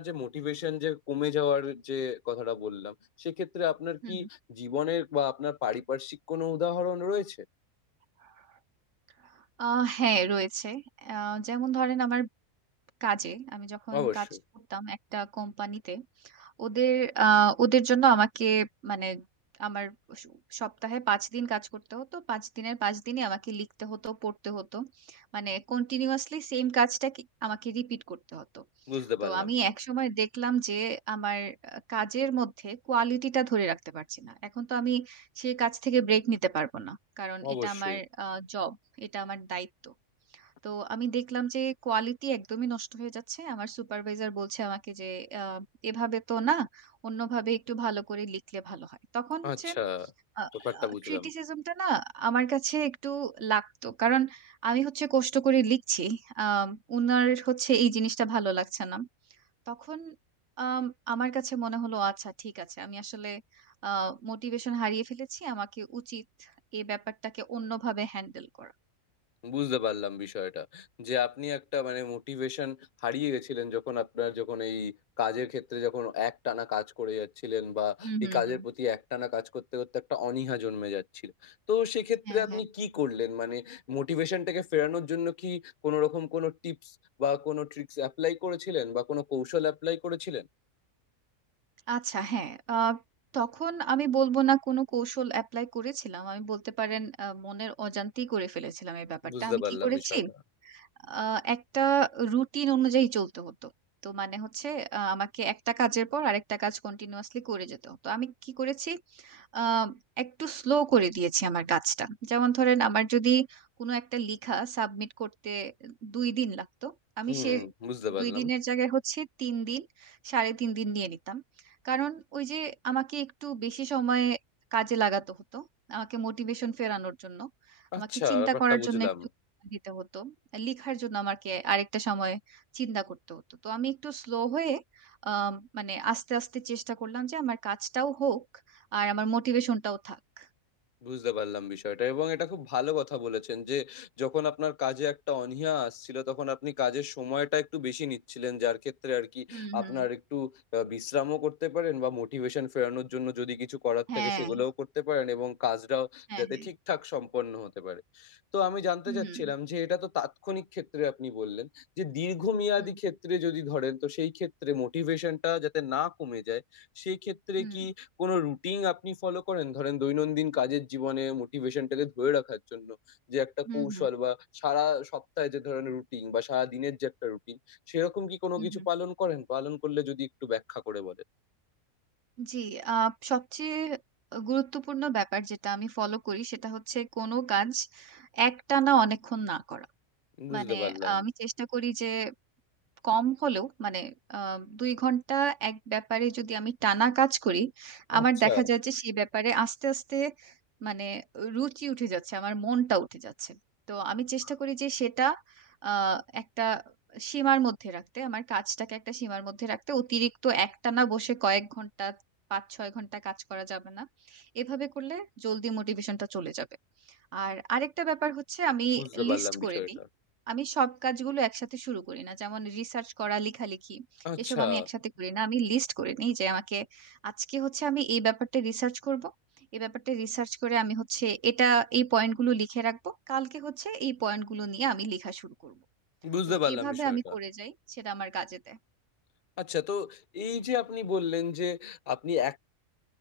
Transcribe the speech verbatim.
যে মোটিভেশন যে কমে যাওয়ার যে কথাটা বললাম, সেক্ষেত্রে আপনার কি হুম, হুম। জীবনের বা আপনার পারিপার্শ্বিক কোনো উদাহরণ রয়েছে? আ হ্যাঁ, রয়েছে। আ যেমন ধরেন আমার কাজে আমি যখন কাজ অবশ্যই। করতাম একটা কোম্পানিতে, ওদের আ ওদের জন্য আমাকে মানে আমার স সপ্তাহে পাঁচ দিন কাজ করতে হতো। পাঁচ দিনের পাঁচ দিনই আমাকে লিখতে হতো, পড়তে হতো। মানে কন্টিনিউয়াসলি সেইম কাজটাকে আমাকে রিপিট করতে হতো। বুঝতে তো পারলাম। আমি একসময় দেখলাম যে আমার আ কাজের মধ্যে কোয়ালিটিটা ধরে রাখতে পারছি না। এখন তো আমি সেই কাজ থেকে ব্রেক নিতে পারব না। কারণ এটা আমার অবশ্যই। আ জব, এটা আমার দায়িত্ব। তো আমি দেখলাম যে কোয়ালিটি একদমই নষ্ট হয়ে যাচ্ছে। আমার সুপারভাইজার বলছে আমাকে যে, আ "এভাবে তো না, অন্যভাবে একটু ভালো করে লিখলে ভালো হয়।" তখন হচ্ছে আচ্ছা, আ আ ব্যাপারটা বুঝলাম। ক্রিটিসিজম টা না আমার কাছে একটু লাগতো। কারণ আমি হচ্ছে কষ্ট করে লিখছি। আম উনার হচ্ছে এই জিনিসটা ভালো লাগছে না। তখন আম আমার কাছে মনে হলো আচ্ছা ঠিক আছে। আমি আসলে আ মোটিভেশন হারিয়ে ফেলেছি। আমাকে উচিত এই ব্যাপারটাকে অন্যভাবে হ্যান্ডেল করা। বুঝতে পারলাম বিষয়টা। যে আপনি একটা মানে মোটিভেশন হারিয়ে গেছিলেন যখন আপনার যখন এই কাজের ক্ষেত্রে যখন একটানা কাজ করে যাচ্ছিলেন বা হুম, এই হুম, কাজের হুম। প্রতি একটানা কাজ করতে, করতে একটা অনীহা জন্মে যাচ্ছিল। তো সেক্ষেত্রে হ্যাঁ, আপনি হ্যাঁ। কি করলেন? মানে মোটিভেশনটাকে ফেরানোর জন্য কি কোন রকম কোন টিপস বা কোন ট্রিকস এপ্লাই করেছিলেন বা কোন কৌশল এপ্লাই করেছিলেন? আচ্ছা হ্যাঁ, আ তখন আমি বলব না কোনো কৌশল এপ্লাই করেছিলাম। আমি বলতে পারেন আ মনের অজান্তেই করে ফেলেছিলাম এই ব্যাপারটা। বুঝতে আমি কি পারলাম করেছি? বিষয়টা। আ একটা রুটিন অনুযায়ী চলতে হতো। তো মানে হচ্ছে আ আমাকে একটা কাজের পর আরেকটা কাজ কন্টিনিউয়াসলি করে যেতে হতো। আমি কি করেছি? আ একটু স্লো করে দিয়েছি আমার কাজটা। যেমন ধরেন আমার যদি কোনো একটা লিখা সাবমিট করতে দুই দিন লাগতো। আমি সে হুম, বুঝতে দুই পারলাম। দিনের জায়গায় হচ্ছে তিন দিন, সাড়ে তিন দিন নিয়ে নিতাম। কারণ ওই যে আমাকে একটু বেশি সময় কাজে লাগাতে হতো। আমাকে মোটিভেশন ফেরানোর জন্য। আমাকে আচ্ছা, চিন্তা ব্যাপারটা করার জন্য বুঝলাম। একটু দিতে হতো। লিখার জন্য আমাকে আরেকটা সময় চিন্তা করতে হতো। তো আমি একটু স্লো হয়ে আ মানে আস্তে, আস্তে চেষ্টা করলাম যে আমার কাজটাও হোক আর আমার মোটিভেশনটাও থাক। বুঝতে পারলাম বিষয়টা এবং এটা খুব ভালো কথা বলেছেন যে, যখন আপনার কাজে একটা অনীহা আসছিল, তখন আপনি কাজের সময়টা একটু বেশি নিচ্ছিলেন। যার ক্ষেত্রে আরকি হুম, হুম। আপনার একটু আ বিশ্রামও করতে পারেন বা মোটিভেশন ফেরানোর জন্য যদি কিছু করার থাকে হ্যাঁ, সেগুলোও করতে পারেন এবং কাজটাও হ্যাঁ, যাতে হ্যাঁ। ঠিকঠাক সম্পন্ন হতে পারে। তো আমি জানতে হুম, হুম, চাচ্ছিলাম যে, এটা তো তাৎক্ষণিক ক্ষেত্রে আপনি বললেন। যে দীর্ঘমেয়াদী হুম, ক্ষেত্রে যদি ধরেন, তো সেই ক্ষেত্রে মোটিভেশনটা যাতে না কমে যায়, সেই ক্ষেত্রে হুম। কি কোনো রুটিন আপনি ফলো করেন? ধরেন দৈনন্দিন কাজের জীবনে মোটিভেশনটাকে ধরে রাখার জন্য যে একটা হুম, হুম, কৌশল বা সারা সপ্তাহে যে ধরনের রুটিন বা সারাদিনের যে একটা রুটিন, সেরকম কি কোনো হুম, কিছু হুম। পালন করেন? পালন করলে যদি একটু ব্যাখ্যা করে বলেন। জি, আ সবচেয়ে গুরুত্বপূর্ণ ব্যাপার যেটা আমি ফলো করি সেটা হচ্ছে কোন কাজ একটানা অনেকক্ষণ না করা। মানে বুঝতে আ পারলাম। আমি চেষ্টা করি যে কম হলেও মানে আ দুই ঘন্টা এক ব্যাপারে যদি আমি টানা কাজ করি, আমার আচ্ছা, দেখা যায় যে সেই ব্যাপারে আস্তে, আস্তে মানে রুচি উঠে যাচ্ছে। আমার মনটা উঠে যাচ্ছে। তো আমি চেষ্টা করি যে সেটা আ একটা সীমার মধ্যে রাখতে। আমার কাজটাকে একটা সীমার মধ্যে রাখতে। অতিরিক্ত একটানা বসে কয়েক ঘন্টা পাঁচ ছয় ঘন্টা কাজ করা যাবে না। এভাবে করলে জলদি মোটিভেশনটা চলে যাবে। আর আরেকটা ব্যাপার হচ্ছে আমি বুঝতে লিস্ট পারলাম করে দিই। বিষয়টা। আমি সব কাজগুলো একসাথে শুরু করি না। যেমন রিসার্চ করা, লেখালেখি এসব আচ্ছা, আমি একসাথে করি না। আমি লিস্ট করে নিই যে আমাকে আজকে হচ্ছে আমি এই ব্যাপারটা রিসার্চ করব। এই ব্যাপারটা রিসার্চ করে আমি হচ্ছে এটা এই পয়েন্ট গুলো লিখে রাখবো। কালকে হচ্ছে এই পয়েন্ট গুলো নিয়ে আমি লিখা শুরু করব। তো বুঝতে পারলাম এভাবে আমি বিষয়টা। করে যাই। সেটা আমার কাজে দেয়। আচ্ছা, তো এই যে আপনি বললেন যে আপনি এক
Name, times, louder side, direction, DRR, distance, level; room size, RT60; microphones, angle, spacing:
voice 1, 0.0-7.4 13.9-14.4 28.9-29.5 37.4-38.0 49.4-50.1 50.5-51.3 69.4-86.9 87.2-90.5 99.2-100.2 117.3-118.5 127.9-129.3 141.0-173.0 173.3-181.2 190.4-191.2 198.1-198.7 219.0-220.0 224.2-224.9 236.2-237.4 239.6-242.6, left 8 dB, 40° left, 0.9 m, -31 dB
voice 2, 9.6-12.3 13.0-14.3 14.7-16.0 16.4-19.2 19.6-28.6 29.2-39.9 40.6-49.8 50.4-59.1 59.7-60.1 60.6-63.4 63.8-66.2 66.7-68.7 78.0-78.6 82.3-82.6 91.9-93.0 93.3-100.3 100.7-103.7 104.0-117.7 118.2-121.4 121.8-124.4 124.7-127.5 128.0-129.1 129.7-132.4 132.7-134.8 135.2-138.4 138.9-140.4 149.5-150.0 154.1-154.6 156.3-156.7 159.1-159.5 162.8-163.0 167.6-167.9 173.7-174.1 178.6-178.9 182.4-184.0 184.3-189.9 190.5-192.3 193.0-200.5 200.8-203.6 203.9-206.8 207.1-212.2 212.5-216.7 217.3-220.0 220.5-224.0 224.4-224.8 225.2-229.3 229.7-235.7 236.5-238.8, right 7 dB, 60° right, 1.3 m, -30 dB
open air
omnidirectional pair, 1.4 m